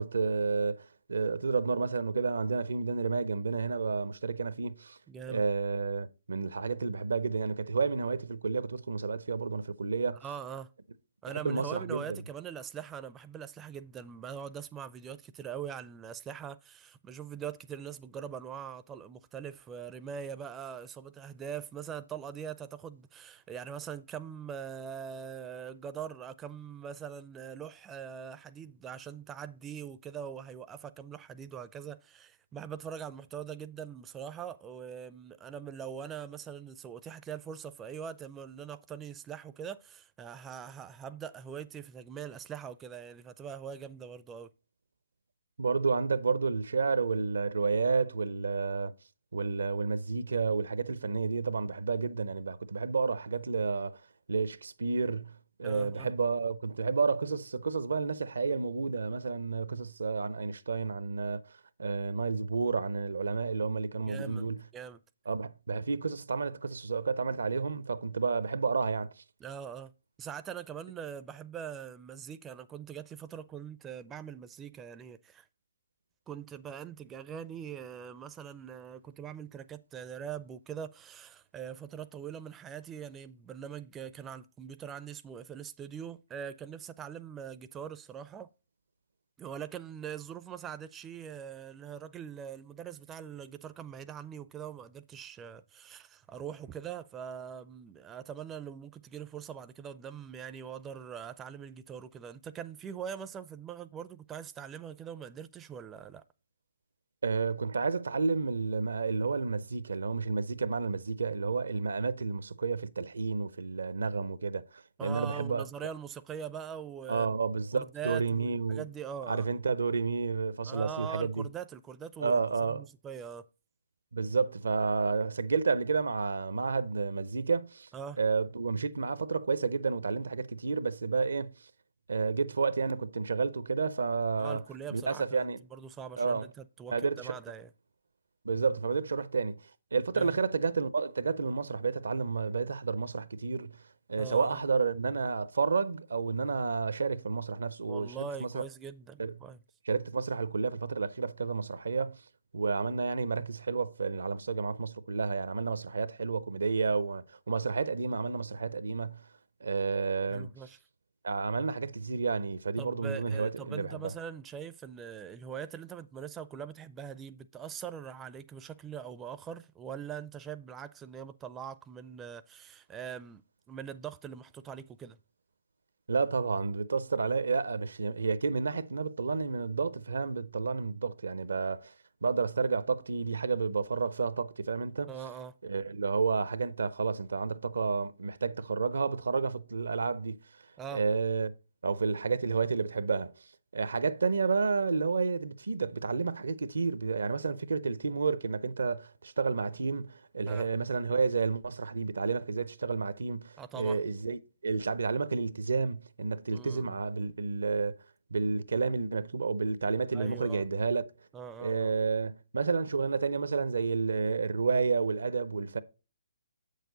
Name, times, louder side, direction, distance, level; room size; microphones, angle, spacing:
voice 1, 0.0-5.0 5.3-10.2 11.3-12.2 45.6-48.9 49.3-54.0 54.3-61.4 61.8-64.6 65.3-69.1 107.2-115.6 117.1-118.8 119.3-121.4 122.2-122.9 124.1-127.9 128.2-131.5 132.1-134.6 134.9-135.6 136.2-136.5 136.9-137.4 138.4-139.6 139.9-143.8 144.1-148.6 149.2-149.3 149.9-152.2 152.5-159.2 159.6-160.5 161.2-164.1 176.1-181.9 182.2-185.1 185.6-190.4 190.9-191.5 191.8-193.4 193.7-208.0 208.3-211.0 211.6-215.8, right 4 dB, 75° right, 0.6 m, -30 dB
voice 2, 5.1-5.5 10.2-10.7 11.2-44.5 55.6-56.1 64.0-65.0 69.4-69.9 70.2-75.5 76.3-88.5 89.4-106.2 115.0-119.5 120.7-123.4 127.9-128.2 134.4-137.7 140.1-140.4 144.2-144.6 147.9-149.6 160.3-160.8 162.8-175.2 185.1-185.5 190.8-191.0 200.5-200.7 203.6-204.0 206.5-207.0 210.1-210.7 211.3-211.9, right 8 dB, 15° right, 0.4 m, -42 dB
7.8 x 6.6 x 3.8 m
figure-of-eight pair, 135°, 0 cm